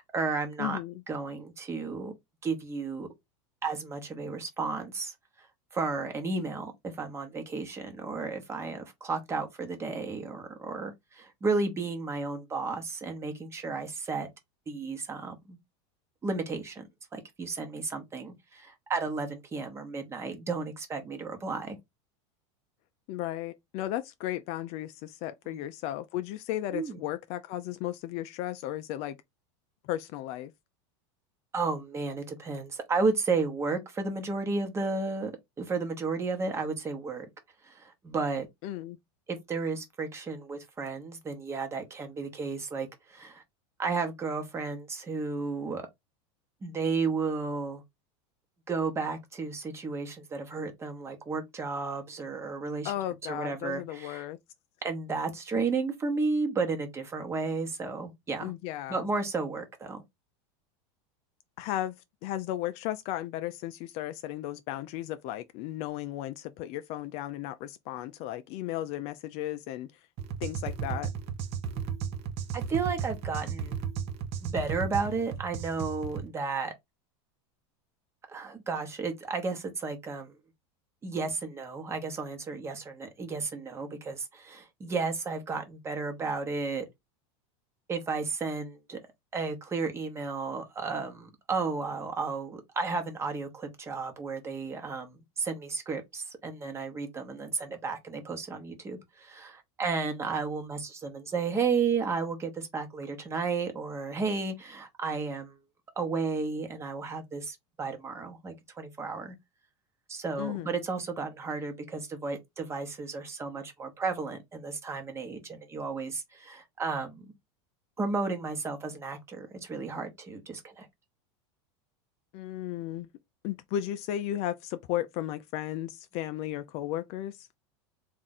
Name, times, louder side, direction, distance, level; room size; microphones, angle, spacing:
voice 1, 0.0-0.8 1.1-2.1 2.4-3.1 3.6-5.1 5.7-14.3 14.7-15.6 16.2-16.8 17.1-21.8 26.7-27.0 31.5-35.3 35.6-37.3 37.6-38.5 39.3-43.4 43.8-45.8 46.6-47.8 48.7-52.9 53.2-54.3 54.8-58.5 58.9-60.0 72.5-73.7 74.4-76.7 78.3-80.3 81.0-86.9 87.9-89.0 89.3-105.6 106.0-109.4 110.1-117.3 118.0-120.9, right 4 dB, 20° right, 1.0 m, -33 dB
voice 2, 0.6-1.0 23.1-29.2 29.8-30.5 38.6-39.0 52.8-54.4 58.4-59.1 61.6-62.0 62.2-69.9 70.4-71.1 110.4-110.8 122.3-123.1 123.4-127.5, left 13 dB, 45° left, 0.4 m, -35 dB
sound 1, 70.2-76.3, right 7 dB, 40° right, 0.7 m, -34 dB
3.6 x 2.5 x 4.1 m
supercardioid pair, 145°, 15 cm